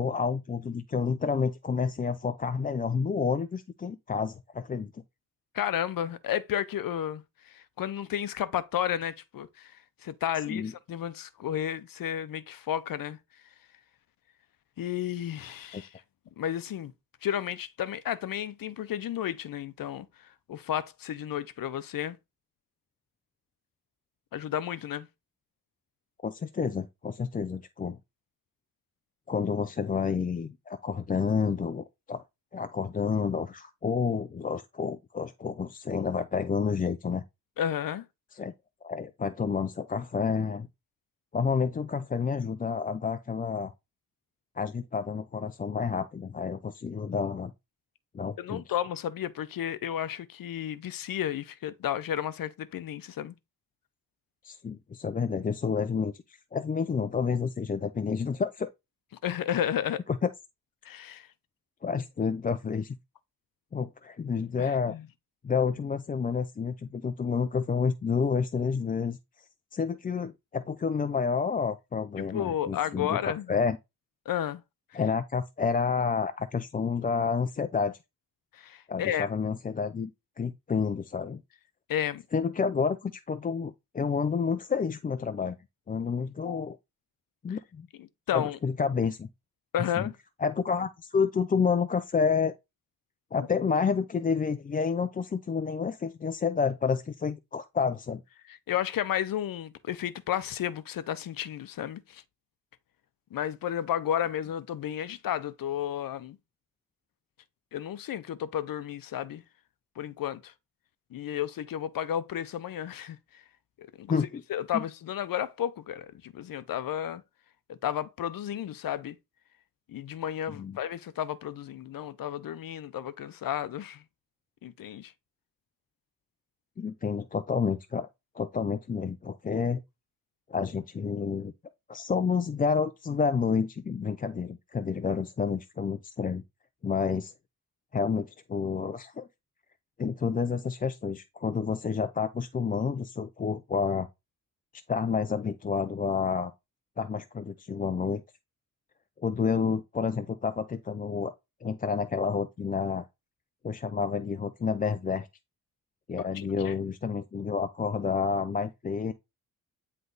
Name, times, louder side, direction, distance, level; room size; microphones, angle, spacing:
voice 1, 0.0-5.0 10.5-10.7 15.7-15.8 26.2-28.0 29.3-32.2 32.5-37.2 38.3-38.5 38.8-40.7 41.3-43.7 44.6-47.5 48.1-48.6 54.4-58.7 60.2-60.3 61.8-63.0 63.7-64.9 65.4-69.2 69.7-73.8 74.9-78.0 78.9-80.1 80.4-81.4 82.3-85.6 85.9-86.8 87.4-87.9 88.3-89.3 90.0-90.1 90.4-92.5 93.3-98.2 114.1-114.4 114.7-114.8 120.5-120.8 126.8-128.1 128.4-129.8 130.5-131.5 131.9-136.4 136.8-137.3 137.9-139.3 140.0-144.1 144.9-146.5 147.0-148.2 149.2-151.3 151.6-153.0 153.6-155.3 156.1-159.1, left 5 dB, 25° left, 0.4 m, -29 dB
voice 2, 5.5-9.7 10.0-13.2 14.8-15.9 16.4-16.9 17.2-22.2 24.3-25.1 37.6-38.1 48.4-53.3 59.2-60.0 60.8-61.3 64.6-65.1 72.2-73.5 74.3-74.6 74.9-75.0 78.5-79.3 81.9-82.2 86.4-86.7 87.5-87.6 88.0-88.6 89.7-90.2 98.5-102.2 103.3-106.4 107.7-109.4 110.0-110.5 111.1-113.4 113.8-117.2 117.7-119.2 119.9-124.0 124.6-125.1 156.3-156.7, left 10 dB, 70° left, 0.7 m, -32 dB
9.3 x 3.3 x 3.9 m
cardioid pair, 115°, 36 cm